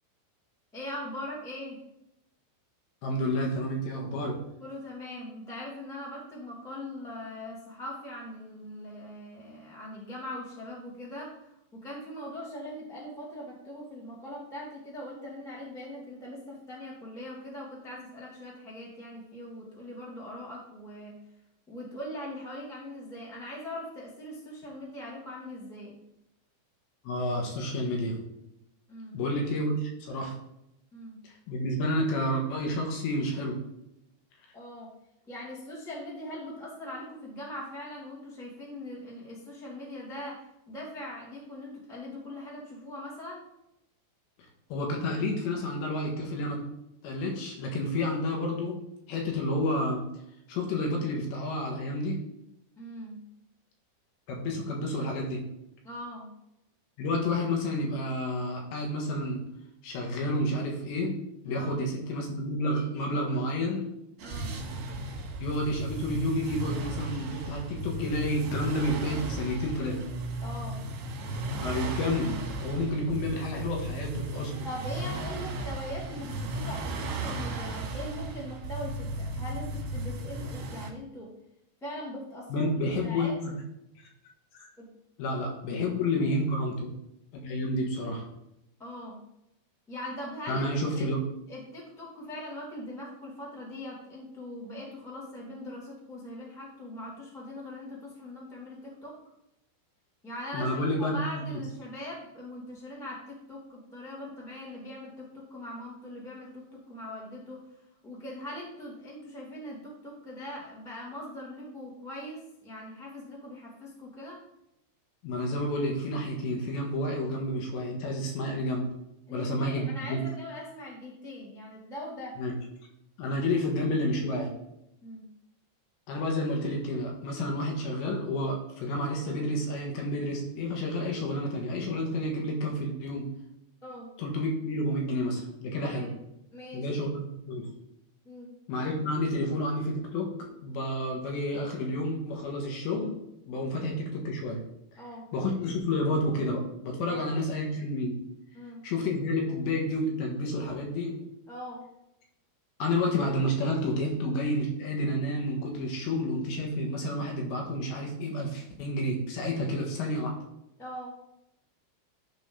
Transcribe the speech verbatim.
ايه اخبارك ايه؟ الحمد لله تمام. انت ايه اخبارك؟ كله تمام. انت عارف ان انا بكتب مقال آه، صحافي عن ال- آه، عن الجامعة والشباب وكده. وكان في موضوع شاغلني بقالي فترة بكتبه في المقالة بتاعتي كده، وقلت ارن عليك بانك انت لسه في تانية كلية وكده، وكنت عايزة اسألك شوية حاجات يعني فيه، وتقولي برضو ارائك و... وتقولي على اللي حواليك عاملين ازاي. انا عايزة اعرف تأثير السوشيال ميديا عليكم عامل ازاي. اه، السوشيال ميديا. امم. بقول لك ايه، وحش بصراحه. امم. بالنسبه لي انا كرأي شخصي مش حلو. اه. يعني السوشيال ميديا هل بتأثر عليكم في الجامعة فعلا، وانتوا شايفين ان ال- ال- السوشيال ميديا ده دافع ليكم ان انتوا تقلدوا كل حاجة تشوفوها مثلا؟ هو كتقليد في ناس عندها الوعي الكافي اللي هي ما تقلدش، لكن في عندها برضو حته اللي هو شفت اللايفات اللي بيفتحوها على الايام دي. امم. كبسوا كبسوا بالحاجات دي. اه. دلوقتي واحد مثلا يبقى قاعد مثلا شغال ومش عارف ايه، بياخد اه. يا ستي مثلا مبلغ مبلغ معين، اه. يقعد يشقلب طول اليوم، يجي برضه مثلا يفتح التيك توك يلاقي الكلام ده بيتباع في ثانيتين ثلاثه. اه. هيكمل. هو ممكن يكون بيعمل حاجه حلوه في حياته اصلا. طب ايه ايه المحتويات اللي بتشوفوها على السوشيال ميديا؟ يعني ايه ممكن محتوى يشدك؟ هل انتوا بت- بت- يعني انتوا فعلا بتتأثروا بي- بيحبوا بالاشاعات؟ بت- لا لا، بيحبوا اللي بيهين كرامته الايام دي بصراحه. اه. يعني طب هل يعني انا ال- شفت اللي هو. التيك توك فعلا واكل دماغكم الفترة ديت؟ انتوا بقيتوا خلاص سايبين دراستكم وسايبين حاجتوا وما عدتوش فاضيين غير ان انتوا تصحوا من النوم تعملوا تيك توك؟ يعني انا ما انا بقول لك شايفة بقى ده بعض الناس. الشباب منتشرين على التيك توك بطريقة غير طبيعية، اللي بيعمل تيك توك مع مامته، اللي بيعمل تيك توك مع والدته وكده. هل انتوا انتوا شايفين ان التيك توك ده بقى مصدر لكم كويس، يعني حافز لكم بيحفزكم كده؟ ما انا زي ما بقول لك، في ناحيتين، في جنب واعي وجنب مش واعي. انت عايز تسمعي يعني جنب ولا سماعك الاتنين، انا عايزة الجنب؟ اجي اسمع الجهتين، يعني ده وده. ماشي. انا هجيلك في الجنب اللي مش واعي. مم. انا بقى زي ما قلت لك كده، مثلا واحد شغال هو في جامعه لسه بيدرس ايا كان بيدرس ايه، فشغال اي شغلانه تانية. اي شغلانه تانية يجيب لك كام في اليوم؟ اه. ثلاثمية جنيه اربعمية جنيه مثلا، ده كده حلو. تمام. ده ماشي. شغلانه كويسه. مم. معايا يكون عندي تليفون وعندي فيه تيك توك، ب- باجي اخر اليوم بخلص الشغل، بقوم فاتح التيك توك شويه، اه. بخش اشوف لايفات وكده، بقى بتفرج على اه. ناس ايا كان مين. مم. شفت الجايه اللي بتتباع دي وبتكبسوا الحاجات دي. اه. انا دلوقتي بعد ما اشتغلت وتعبت وجاي مش قادر انام من كتر الشغل، وانت شايف مثلا واحد اتبعت له مش عارف ايه ب الفين جنيه في ساعتها كده في ثانيه واحده. اه.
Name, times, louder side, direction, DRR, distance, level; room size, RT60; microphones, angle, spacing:
voice 1, 0.7-1.8 4.6-21.1 21.7-26.0 28.9-29.2 30.9-31.2 34.5-34.9 35.3-43.4 52.7-53.2 55.8-56.3 61.5-61.8 64.2-64.5 70.4-70.8 74.6-81.3 81.8-83.5 84.8-84.9 85.2-85.4 86.2-86.3 88.8-89.2 89.9-91.1 91.5-99.2 100.2-107.6 108.0-114.4 119.3-122.4 125.0-125.3 133.8-134.1 135.8-136.1 136.5-136.9 138.2-138.5 145.0-145.2 147.1-147.3 148.5-148.8 151.5-151.8 160.8-161.1, left 1 dB, 5° left, -4 dB, 0.4 m, -41 dB
voice 2, 3.0-4.4 27.1-28.2 29.1-30.3 31.2-33.6 44.7-46.6 47.0-48.8 49.1-50.0 50.5-52.2 54.3-55.4 57.0-59.4 59.8-61.2 61.5-63.9 65.4-70.0 71.6-74.7 82.5-83.5 84.5-84.7 85.2-86.9 87.3-88.3 90.5-91.2 100.5-101.6 115.2-118.9 119.3-120.2 122.4-122.5 123.2-124.5 126.1-133.3 134.2-136.1 136.7-137.7 138.7-143.2 143.5-144.6 145.3-148.2 148.8-151.2 152.8-160.3, left 1 dB, 70° left, 0 dB, 3.6 m, -30 dB
sound 1, 64.2-80.9, right 2 dB, 65° right, 3.1 m, -35 dB
12.0 x 4.1 x 5.5 m, 0.82 s
omnidirectional pair, 5.7 m